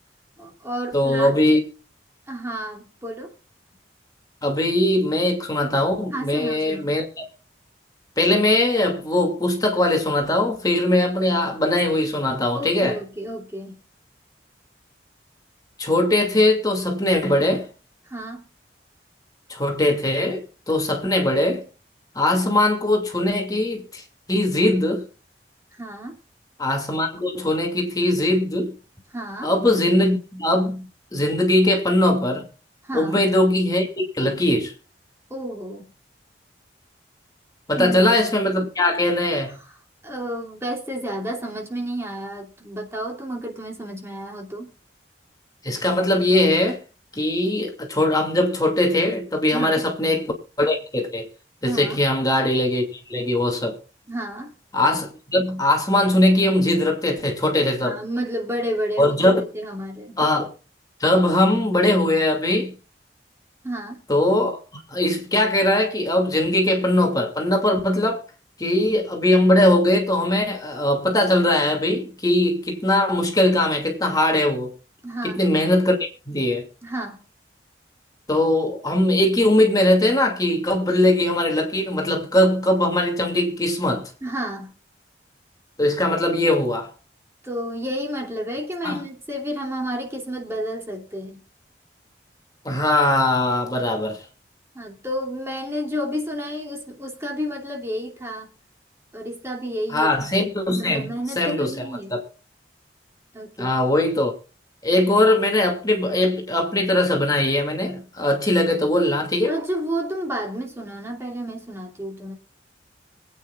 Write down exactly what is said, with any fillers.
और तो अभी लास्ट। हाँ बोलो। अभी मैं एक सुनाता हूँ। हाँ सुनो मैं सुनो। मैं पहले मैं वो पुस्तक वाले सुनाता हूँ, फिर मैं अपने आ- बनाई हुई सुनाता हूँ, ठीक ओके है। Okay okay. छोटे थे तो सपने बड़े, हाँ। छोटे थे तो सपने बड़े, आसमान को छूने की थी जिद, हाँ। आसमान को छूने की थी जिद। हाँ। अब जिंदगी अब जिंदगी के पन्नों पर हाँ। उम्मीदों की है एक लकीर। ओहो। पता चला हम्म। इसमें मतलब क्या कहना है? अ, वैसे ज्यादा समझ में नहीं आया, तो बताओ तुम अगर तुम्हें समझ में आया हो तो। इसका मतलब ये है कि छोड़ हम जब छोटे थे तभी हमारे हाँ। सपने एक बड़े होते थे, जैसे हाँ। कि हम गाड़ी लेंगे लेंगे वो सब। हाँ। आस जब आसमान छूने की हम जिद रखते थे छोटे थे हाँ तब। मतलब बड़े बड़े और जब होते थे हमारे। आ, जब हम बड़े हुए अभी, हाँ। तो इस क्या कह रहा है कि अब जिंदगी के पन्नों पर, पन्नों पर मतलब कि अभी हम बड़े हो गए तो हमें अ, पता चल रहा है अभी कि कितना मुश्किल काम है, कितना हार्ड है वो, कितनी हाँ। मेहनत करनी पड़ती है। हाँ। तो हम एक ही उम्मीद में रहते हैं ना कि कब बदलेगी हमारी लकीर, मतलब कब कब हमारी चमकेगी किस्मत। हाँ। तो इसका मतलब ये हुआ। तो यही मतलब है कि हाँ, मेहनत से फिर हम हमारी किस्मत बदल सकते हैं। हाँ बराबर। हाँ तो मैंने जो भी सुनाई उस उसका भी मतलब यही था, और इसका भी यही है हाँ कि सेम टू मतलब सेम, मेहनत तो सेम टू सेम करनी है। मतलब। ओके। हाँ वही तो। एक और मैंने अपनी एक, अपनी तरह से बनाई है मैंने, अच्छी लगे तो बोलना, ठीक है। अच्छा वो तुम बाद में सुनाना, पहले मैं सुनाती हूँ तुम्हें।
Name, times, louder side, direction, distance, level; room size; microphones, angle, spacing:
voice 1, 0.4-1.3 2.3-3.3 6.1-7.0 12.5-13.8 18.0-18.5 25.7-26.2 29.1-29.5 32.8-33.2 35.3-35.9 37.7-38.0 40.0-44.7 49.5-49.9 51.6-52.0 54.1-54.5 57.8-59.2 59.5-60.2 63.6-64.0 75.0-75.4 76.8-77.2 84.2-84.7 87.4-91.4 94.7-98.5 99.1-100.2 100.7-102.1 103.3-103.8 109.5-112.3, equal, 15° right, 2.8 m, -31 dB
voice 2, 0.9-1.6 4.4-7.2 8.2-13.0 15.8-17.7 19.5-21.6 22.1-24.0 24.3-25.1 26.6-28.7 29.4-32.5 32.9-34.7 37.7-39.6 45.6-46.8 47.1-50.3 50.6-51.3 51.6-53.8 54.7-58.0 59.0-59.4 60.2-60.5 61.0-62.7 64.1-64.6 64.9-68.2 68.6-74.7 75.2-76.6 78.3-84.1 85.8-86.9 88.8-89.0 92.6-94.2 99.9-101.7 102.1-102.2 103.6-104.3 104.8-109.5, left 1 dB, 20° left, 2.5 m, -20 dB
25.0 x 9.4 x 2.5 m
head